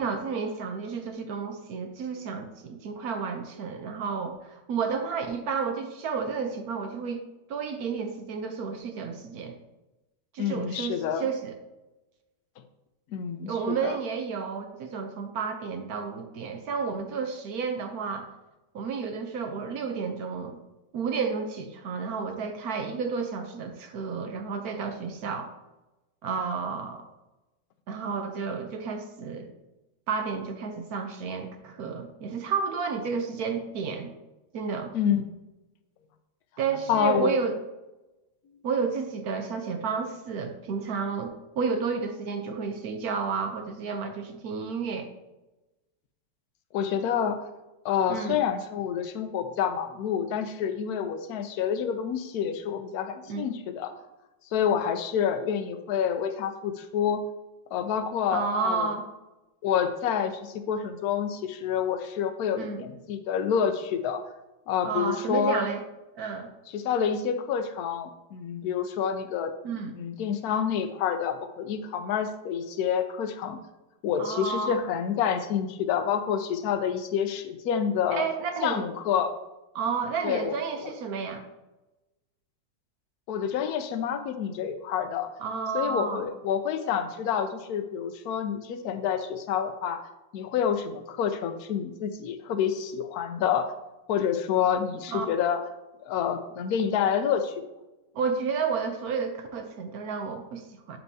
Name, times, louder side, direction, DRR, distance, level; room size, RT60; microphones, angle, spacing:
voice 1, 0.0-7.2 7.5-9.6 10.3-11.6 13.4-18.3 18.7-20.6 20.9-25.5 26.2-27.0 27.9-29.5 30.1-34.1 34.5-34.9 36.6-37.6 38.6-45.1 48.1-48.4 53.3-53.5 58.3-59.1 62.6-62.9 64.8-65.8 66.1-66.5 69.6-69.9 74.2-74.8 78.1-78.8 79.7-81.4 85.4-86.3 95.1-95.3 98.1-101.0, right 5 dB, 65° right, 6 dB, 1.1 m, -31 dB
voice 2, 10.4-11.3 13.1-14.0 34.9-35.2 36.9-37.3 46.7-47.5 47.8-53.9 54.5-57.2 57.7-58.9 59.6-64.2 64.7-65.7 66.7-69.5 69.9-73.6 74.0-78.3 78.6-79.3 80.2-80.5 83.3-85.3 85.7-90.0 90.3-93.7 94.1-95.6 96.0-97.6, left 8 dB, 65° left, 8 dB, 1.0 m, -28 dB
12.5 x 4.4 x 2.7 m, 1.0 s
omnidirectional pair, 2.0 m